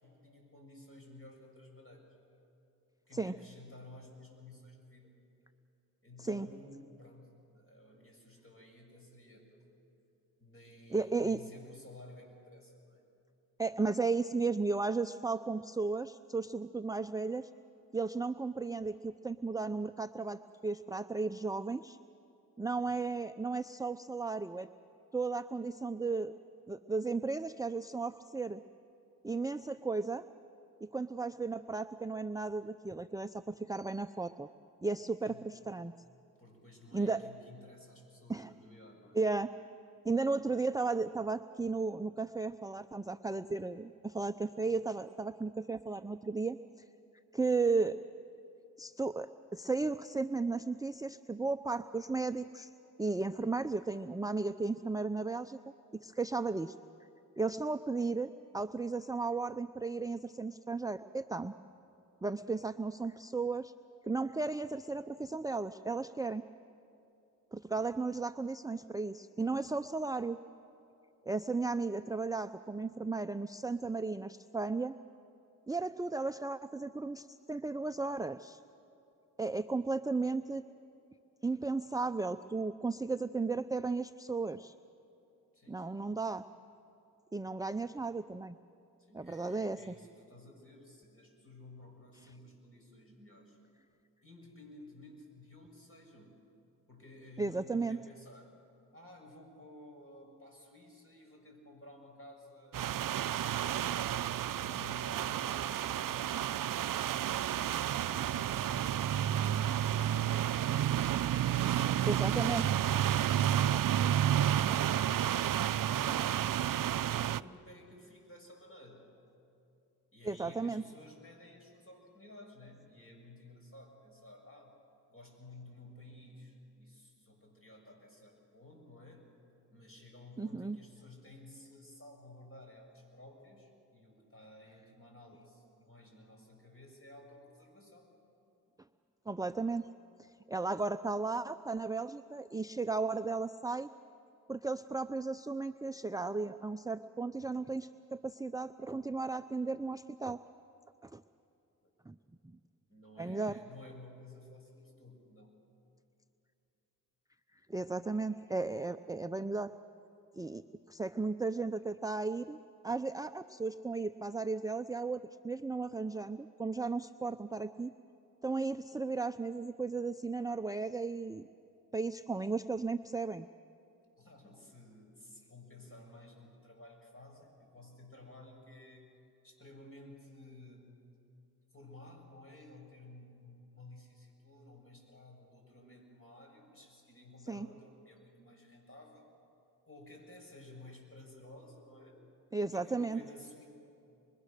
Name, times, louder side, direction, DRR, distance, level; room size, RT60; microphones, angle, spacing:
voice 1, 0.0-2.2 3.1-5.2 6.0-9.7 10.4-13.1 35.2-35.5 36.4-39.2 85.5-86.1 89.0-93.6 94.2-96.4 96.9-98.5 98.9-103.1 103.9-106.6 107.5-110.9 111.5-112.6 112.9-116.5 117.0-119.1 120.1-124.8 125.1-129.4 129.7-138.1 138.7-138.8 151.8-151.9 152.9-155.5 174.2-180.9 181.7-189.3 189.9-192.2 192.6-193.6, left 1 dB, 35° left, 1 dB, 6.8 m, -54 dB
voice 2, 10.9-11.4 13.6-17.5 17.9-22.0 22.6-24.7 25.1-26.3 26.7-28.6 29.2-30.2 30.8-34.5 34.8-35.9 36.9-37.2 38.3-38.5 39.1-39.5 40.0-46.6 47.3-48.0 48.8-52.7 53.0-55.6 56.0-56.7 57.4-61.5 62.2-63.7 64.1-66.4 67.5-70.4 71.3-74.9 75.7-78.6 79.4-80.6 81.4-84.7 85.7-86.4 87.3-88.6 89.1-89.9 97.4-98.0 112.1-112.6 120.2-120.8 130.4-130.8 139.3-139.9 140.5-143.9 144.5-150.4 151.0-151.2 152.1-152.2 153.2-153.6 157.7-159.7 160.4-160.6 160.9-162.6 162.8-167.9 168.4-171.5 171.9-173.5 187.5-187.7 192.5-193.2, right 3 dB, 10° right, 10 dB, 0.5 m, -35 dB
sound 1, 102.7-117.4, right 11 dB, 60° right, 0.5 m, -31 dB
25.5 x 22.0 x 6.6 m, 2.6 s
cardioid pair, 50°, 38 cm